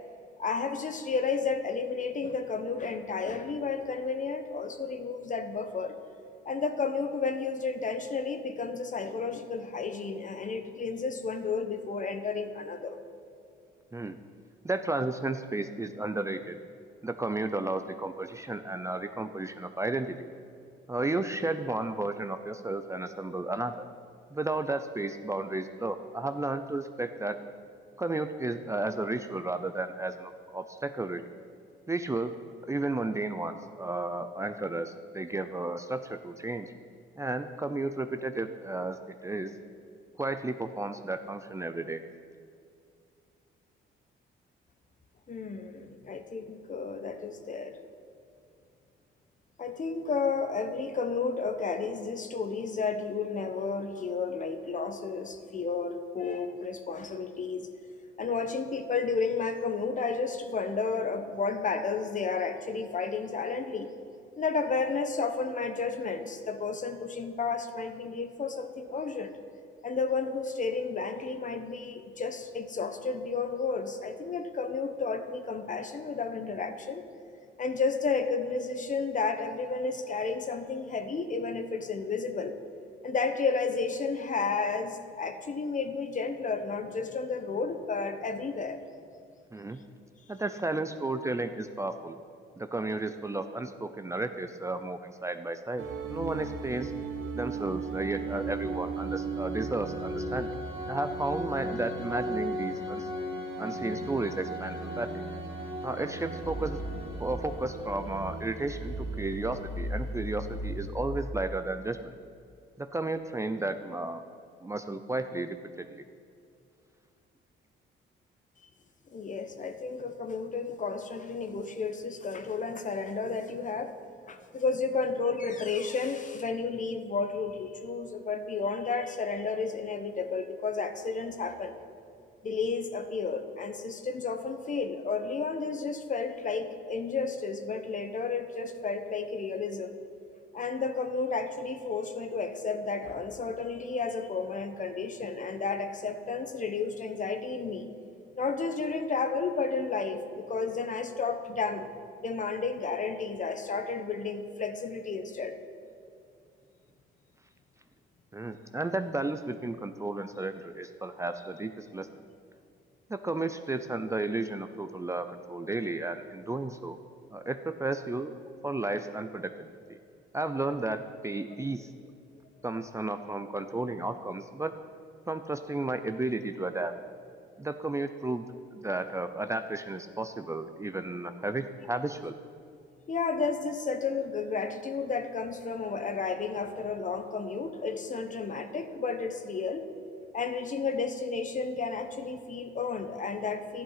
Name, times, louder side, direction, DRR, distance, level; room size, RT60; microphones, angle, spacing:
voice 1, 0.4-6.0 6.4-13.0 45.3-47.8 49.6-57.7 58.2-63.9 64.4-69.3 69.8-77.0 77.6-82.5 83.0-88.8 119.1-123.9 124.3-131.7 132.4-139.9 140.5-147.9 148.4-151.9 152.2-155.6 183.1-189.9 190.3-193.8, left 4 dB, 40° left, 9 dB, 1.1 m, -32 dB
voice 2, 14.6-16.6 17.0-20.3 20.9-23.9 24.3-27.4 28.0-31.2 31.9-32.3 32.7-36.7 37.2-39.5 40.2-42.0 89.5-89.8 90.3-92.2 92.6-96.9 97.3-100.5 100.9-103.1 103.6-105.2 105.8-106.8 107.2-112.1 112.8-114.2 114.6-116.0 158.3-162.1 163.1-167.0 167.3-168.4 168.6-170.0 170.3-171.9 172.6-174.7 175.3-176.9 177.6-182.3, right 2 dB, 15° right, 9 dB, 0.6 m, -33 dB
sound 1, 95.8-110.9, right 2 dB, 80° right, 1.9 m, -36 dB
12.5 x 11.0 x 5.8 m, 2.5 s
cardioid pair, 90°, 20 cm